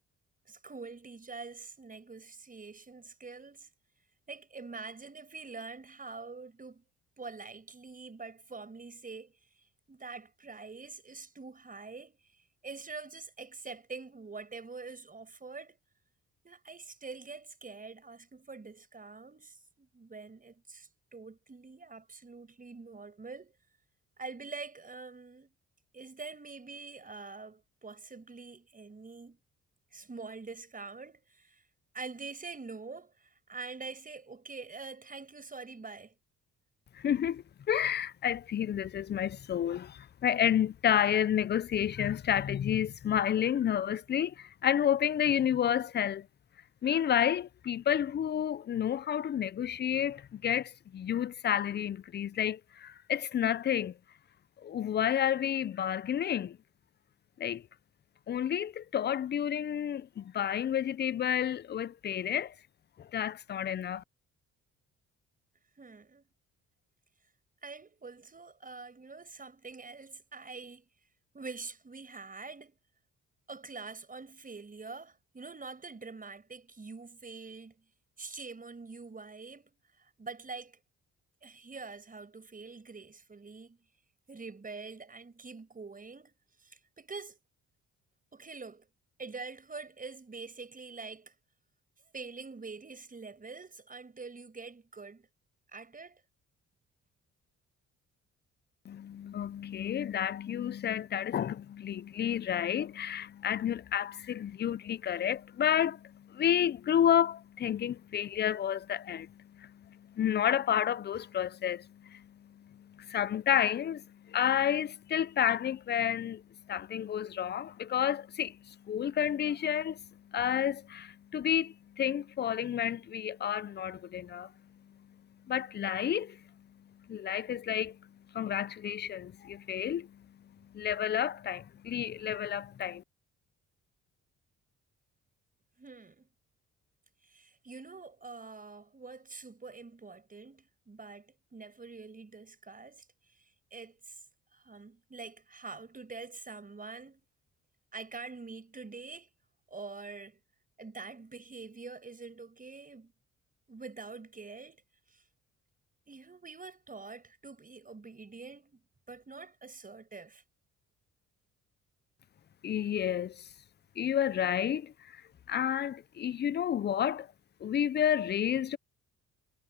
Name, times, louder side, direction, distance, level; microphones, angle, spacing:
voice 1, 0.5-3.7 4.3-6.8 7.2-9.3 9.9-12.2 12.6-15.8 16.4-23.5 24.2-25.5 25.9-29.4 29.9-31.6 31.9-36.1 65.8-66.3 67.6-70.9 71.3-72.8 73.5-77.9 78.2-80.8 81.4-83.8 84.3-86.3 86.6-87.4 88.3-88.9 89.2-91.3 92.1-95.3 95.7-96.2 135.8-136.3 137.2-143.1 143.3-144.2 144.5-147.2 147.9-149.3 149.7-150.4 150.8-153.1 153.7-154.8 155.1-155.2 156.1-160.4, right 4 dB, 30° right, 6.1 m, -45 dB
voice 2, 36.9-46.3 46.8-54.0 54.6-56.6 57.4-57.6 58.3-62.5 63.0-64.0 98.9-124.5 125.5-126.4 127.1-128.0 128.3-130.2 130.7-133.0 162.6-163.5 164.0-165.2 165.5-167.3 167.6-168.8, left 9 dB, 35° left, 0.4 m, -30 dB
cardioid pair, 90°, 30 cm